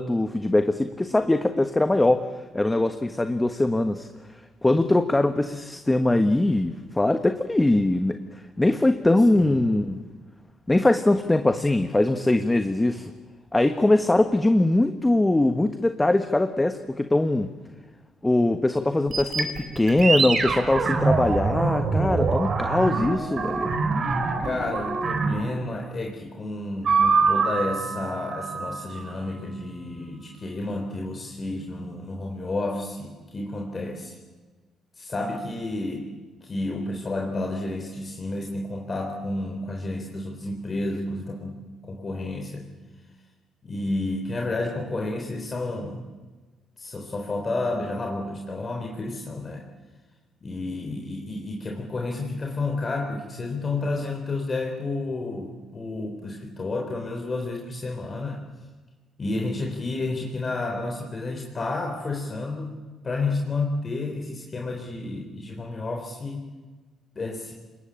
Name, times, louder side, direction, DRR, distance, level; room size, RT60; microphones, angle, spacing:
voice 1, 0.0-2.3 2.5-4.1 4.6-8.2 8.6-10.0 10.7-13.1 13.5-17.5 18.2-23.7, left 2 dB, 15° left, 8 dB, 1.4 m, -22 dB
voice 2, 9.3-9.7 24.4-34.2 35.0-36.1 36.4-42.7 43.6-46.0 46.8-49.7 50.4-58.4 59.2-66.4 67.2-67.5, left 2 dB, 35° left, 2 dB, 3.7 m, -31 dB
sound 1, 19.1-25.6 26.8-29.4, right 4 dB, 50° right, 4.1 m, -25 dB
25.5 x 21.0 x 8.8 m, 1.3 s
cardioid pair, 90°, 0 cm